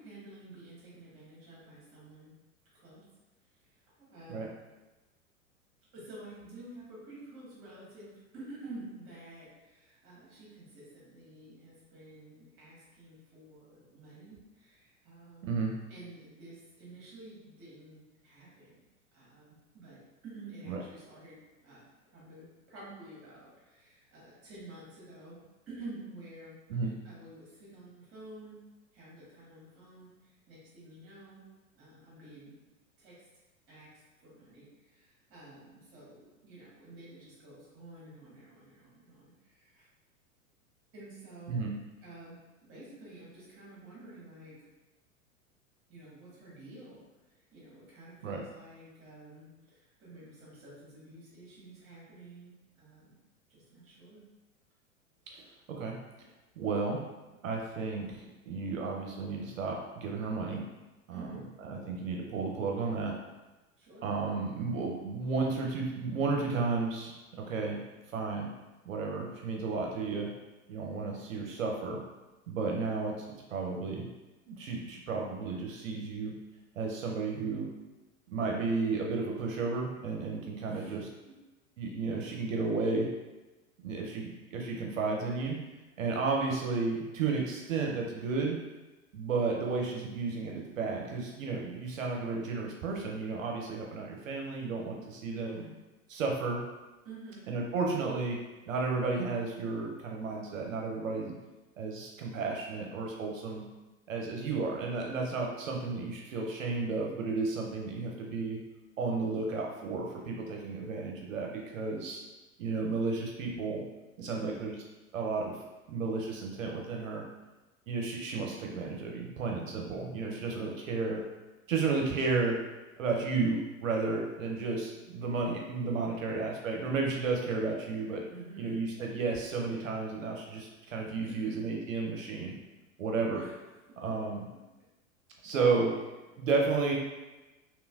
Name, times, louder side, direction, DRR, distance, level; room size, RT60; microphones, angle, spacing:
voice 1, 0.0-2.3 2.8-3.0 4.1-4.5 5.9-15.6 15.9-18.8 19.1-21.9 22.1-25.4 25.7-26.6 27.0-28.6 28.9-31.4 31.7-32.5 33.0-33.3 33.7-39.8 40.9-41.6 42.0-42.4 42.7-44.6 45.9-47.0 47.5-53.1 53.5-54.2 61.1-61.4 63.8-64.1 80.6-81.0 81.3-81.4 95.3-95.7 97.0-97.5 114.2-114.6 125.8-126.3 128.3-128.8 131.2-131.6 133.1-133.5 133.9-134.2 135.6-135.7, right 2 dB, 30° right, -7 dB, 1.5 m, -50 dB
voice 2, 15.4-15.7 20.7-20.8 26.7-26.9 41.5-41.7 48.2-48.4 55.3-55.4 55.7-56.0 56.6-57.0 57.4-60.6 61.1-61.3 61.6-63.1 64.0-67.2 67.5-67.8 68.1-68.5 68.9-70.3 70.7-72.0 72.5-74.1 74.5-76.3 76.8-77.7 78.3-81.0 81.8-83.0 83.8-85.6 86.0-88.6 89.1-95.6 96.1-96.6 97.5-98.4 98.7-101.4 101.8-103.6 104.1-108.6 109.0-112.2 112.6-113.8 114.2-114.7 115.1-115.5 115.9-117.2 117.9-121.2 121.7-122.6 123.0-128.2 128.6-132.5 133.0-133.4 134.0-134.4 135.4-135.9 136.4-136.9, right 4 dB, 65° right, 0 dB, 0.7 m, -32 dB
3.0 x 3.0 x 2.3 m, 1.1 s
figure-of-eight pair, 95°, 42 cm